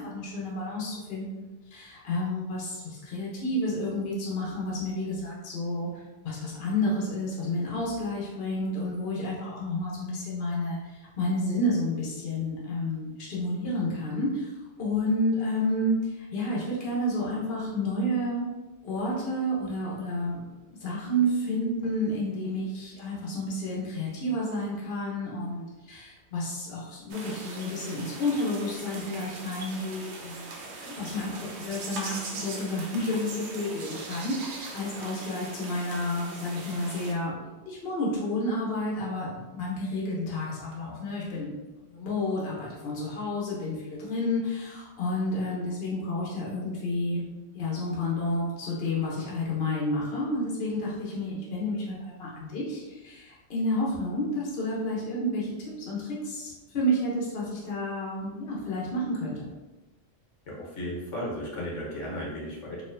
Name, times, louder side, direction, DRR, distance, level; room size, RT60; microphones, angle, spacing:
voice 1, 0.0-5.9 6.2-10.8 11.2-14.5 14.8-18.5 18.8-20.5 20.8-30.5 30.8-41.6 41.9-47.2 47.5-59.5, left 1 dB, 55° left, -5 dB, 1.1 m, -30 dB
sound 1, 27.1-37.1, right 3 dB, 70° right, 0.9 m, -40 dB
voice 2, 60.4-62.8, equal, 80° left, -4 dB, 1.4 m, -35 dB
4.3 x 2.7 x 2.6 m, 1.1 s
omnidirectional pair, 1.2 m